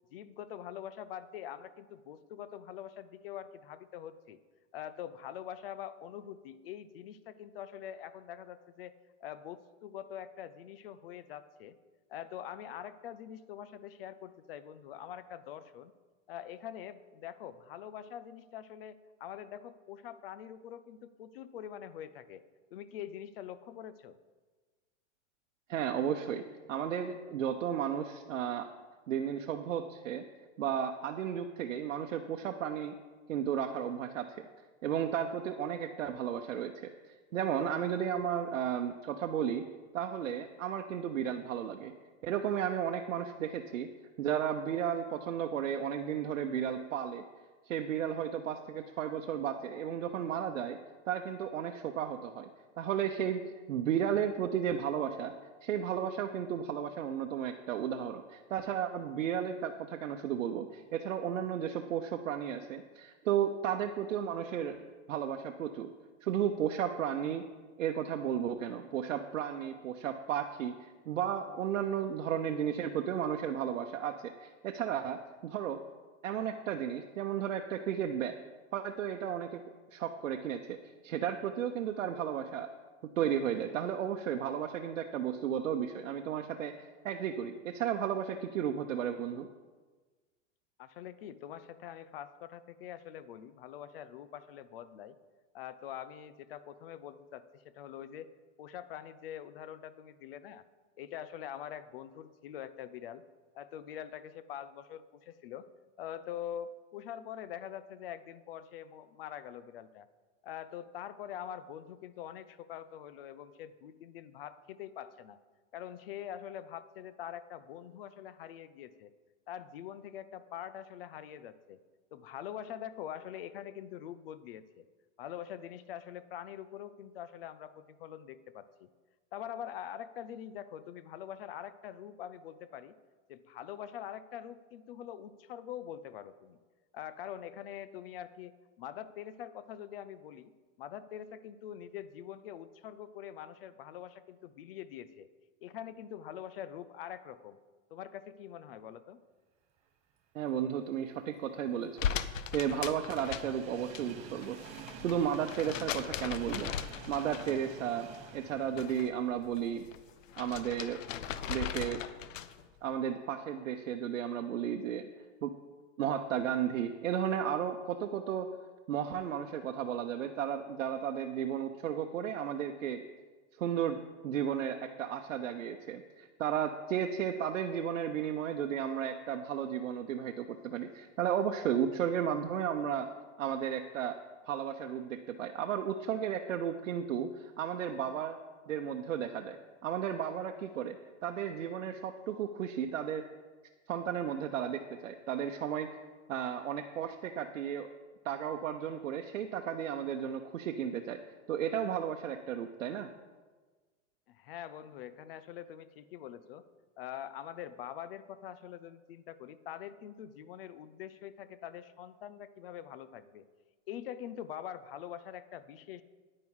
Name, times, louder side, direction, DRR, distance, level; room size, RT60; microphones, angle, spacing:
voice 1, 0.1-4.4 4.7-11.8 12.1-15.9 16.3-22.4 22.7-24.2 90.8-95.2 95.5-98.3 98.6-100.6 101.0-103.2 103.5-105.7 106.0-110.1 110.4-115.4 115.7-119.1 119.5-121.8 122.1-124.8 125.2-128.9 129.3-133.0 133.3-136.6 136.9-140.5 140.8-145.3 145.6-147.6 147.9-149.2 204.3-206.6 207.0-213.4 213.9-216.0, left 10 dB, 50° left, 15 dB, 0.7 m, -44 dB
voice 2, 25.7-28.7 29.1-30.2 30.6-33.0 33.3-34.5 34.8-36.9 37.3-39.6 39.9-41.9 42.2-43.9 44.2-47.2 47.7-50.8 51.1-52.5 52.8-55.3 55.6-64.8 65.1-65.9 66.2-67.5 67.8-75.8 76.2-78.4 78.7-79.6 79.9-82.7 83.2-89.5 150.3-152.1 152.5-154.6 155.0-156.7 157.1-159.8 160.4-161.0 161.5-162.0 162.8-165.1 165.4-165.5 166.0-168.5 168.9-173.0 173.6-183.1 183.4-184.2 184.5-188.4 188.7-189.6 189.8-191.0 191.2-193.3 193.9-195.9 196.3-197.9 198.2-201.2 201.5-203.1, right 9 dB, 85° right, 4 dB, 0.9 m, -34 dB
Train, 150.8-160.9 161.3-161.4 162.5-162.6, right 8 dB, 15° right, 0.5 m, -50 dB
sound 1, 152.0-154.0 154.3-157.8 158.1-159.1 159.4-162.7, left 9 dB, 80° left, 0.8 m, -38 dB
9.9 x 9.5 x 5.5 m, 1.3 s
supercardioid pair, 160°, 38 cm